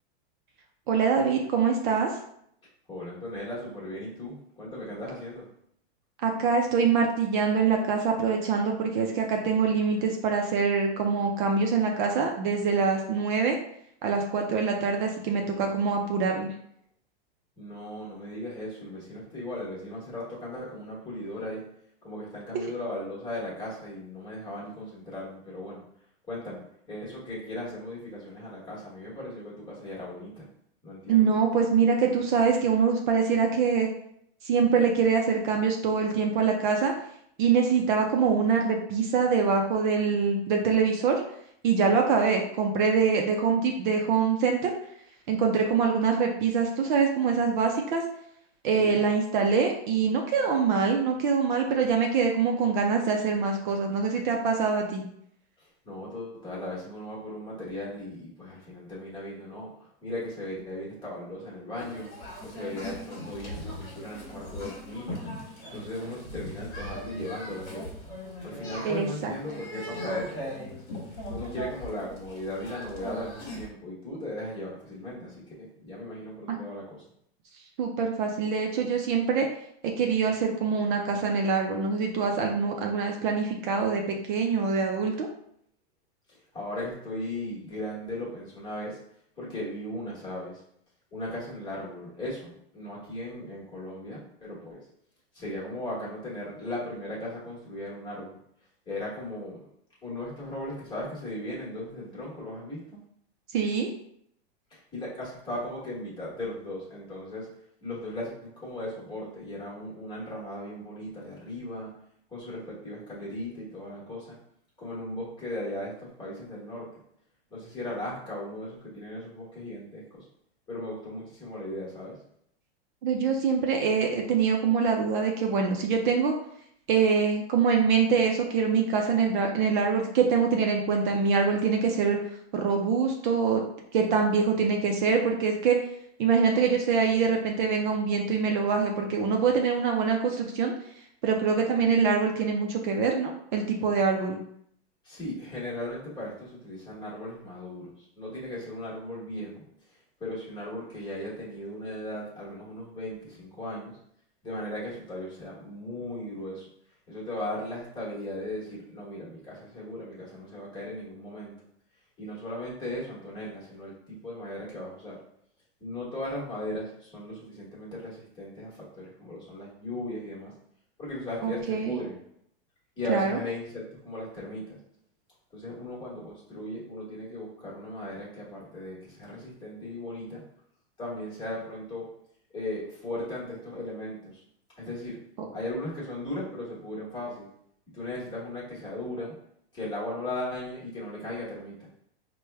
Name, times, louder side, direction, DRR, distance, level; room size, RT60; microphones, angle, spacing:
voice 1, 0.9-2.1 6.2-13.6 14.0-16.5 31.1-33.9 34.4-36.9 37.4-41.2 41.6-44.7 45.3-48.0 48.6-55.0 68.8-69.3 76.5-76.6 77.8-79.5 79.8-85.3 103.5-103.9 123.0-126.3 126.9-132.2 132.5-133.6 133.9-135.8 136.2-140.7 141.2-144.4 171.4-172.0 173.1-173.4, right 5 dB, 50° right, 2 dB, 0.6 m, -24 dB
voice 2, 2.9-5.5 17.6-21.6 22.0-25.8 26.3-30.5 30.8-31.3 48.8-49.0 55.6-62.1 62.4-65.3 65.7-67.9 68.4-70.8 71.3-77.0 86.3-89.0 89.4-90.6 91.1-94.9 95.3-98.4 98.9-99.6 100.0-103.0 104.7-107.5 107.8-111.9 112.3-114.4 114.8-116.9 117.5-120.3 120.7-122.2 145.0-149.6 150.2-154.0 154.4-156.7 157.1-161.5 162.2-165.2 165.8-170.5 171.0-172.2 173.0-174.8 175.5-180.4 181.0-182.1 182.5-184.4 184.8-185.2 185.5-187.5 187.9-189.4 189.7-191.9, left 1 dB, 15° left, -7 dB, 1.2 m, -37 dB
sound 1, 61.8-73.7, left 1 dB, 35° left, 1.3 m, -39 dB
4.6 x 2.2 x 3.3 m, 0.70 s
supercardioid pair, 165°, 32 cm